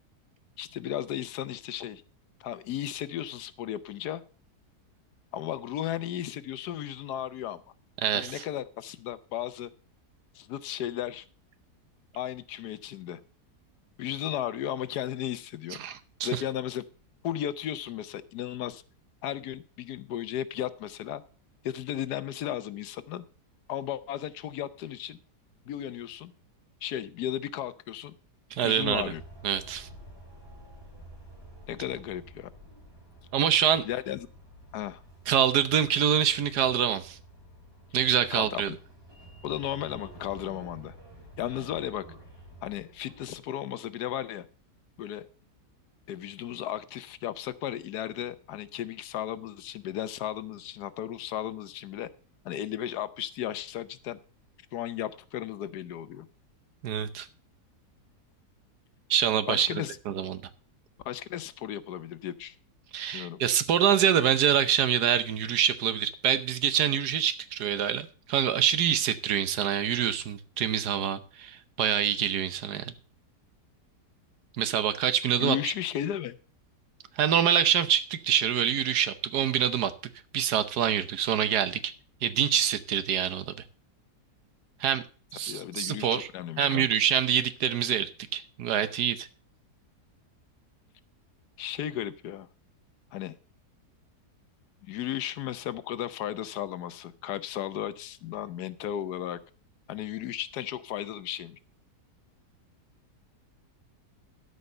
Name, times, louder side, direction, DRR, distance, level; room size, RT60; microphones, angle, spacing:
voice 1, 0.6-2.0 2.4-4.2 5.3-7.6 8.1-9.7 10.3-11.2 12.1-13.2 14.0-15.8 16.2-16.8 17.2-18.8 19.2-21.2 21.6-23.2 23.7-25.2 25.7-26.3 26.8-28.1 28.6-29.2 31.7-32.5 33.8-34.3 34.7-35.0 38.3-38.6 39.4-40.9 41.4-42.0 42.6-44.5 45.0-45.3 46.1-52.1 52.4-54.2 54.7-56.3 59.5-60.0 61.0-62.6 63.1-63.4 75.4-76.4 85.5-86.9 91.6-92.5 93.1-93.3 94.8-99.4 99.9-101.6, left 11 dB, 75° left, 15 dB, 1.2 m, -35 dB
voice 2, 8.0-8.4 15.8-16.4 28.5-29.0 29.4-29.9 33.3-33.8 35.3-37.2 37.9-38.7 56.8-57.3 59.1-60.4 62.9-72.9 74.6-75.6 77.2-79.9 80.3-81.9 82.2-83.5 84.8-85.0 85.3-86.3 86.6-89.3, right 9 dB, 75° right, 12 dB, 1.4 m, -26 dB
sound 1, 28.8-43.4, right 1 dB, 15° right, 3.4 m, -50 dB
13.0 x 5.4 x 6.6 m, 0.39 s
omnidirectional pair, 1.8 m